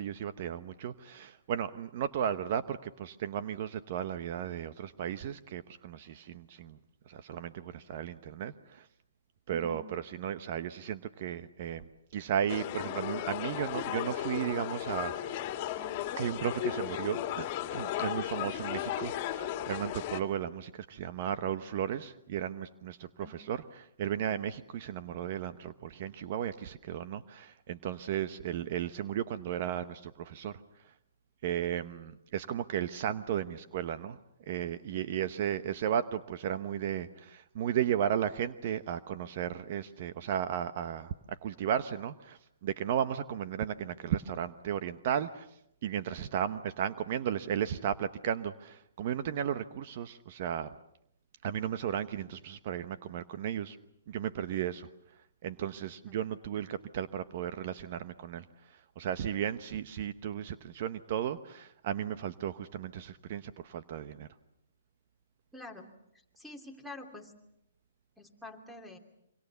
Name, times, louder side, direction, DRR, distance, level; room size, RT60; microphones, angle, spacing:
voice 1, 0.0-6.8 7.1-8.9 9.5-15.5 16.2-30.9 31.4-34.2 34.5-50.8 51.4-53.8 54.1-54.9 55.4-64.3, right 9 dB, 45° right, 12 dB, 1.0 m, -35 dB
voice 2, 9.5-9.8 23.2-23.3 56.1-56.2 65.5-65.9 66.4-67.3 68.2-69.0, left 1 dB, ahead, 0 dB, 2.8 m, -46 dB
sound 1, 12.5-20.2, left 11 dB, 35° left, 2.4 m, -35 dB
27.0 x 25.0 x 7.0 m, 0.78 s
hypercardioid pair, 150°, 0 cm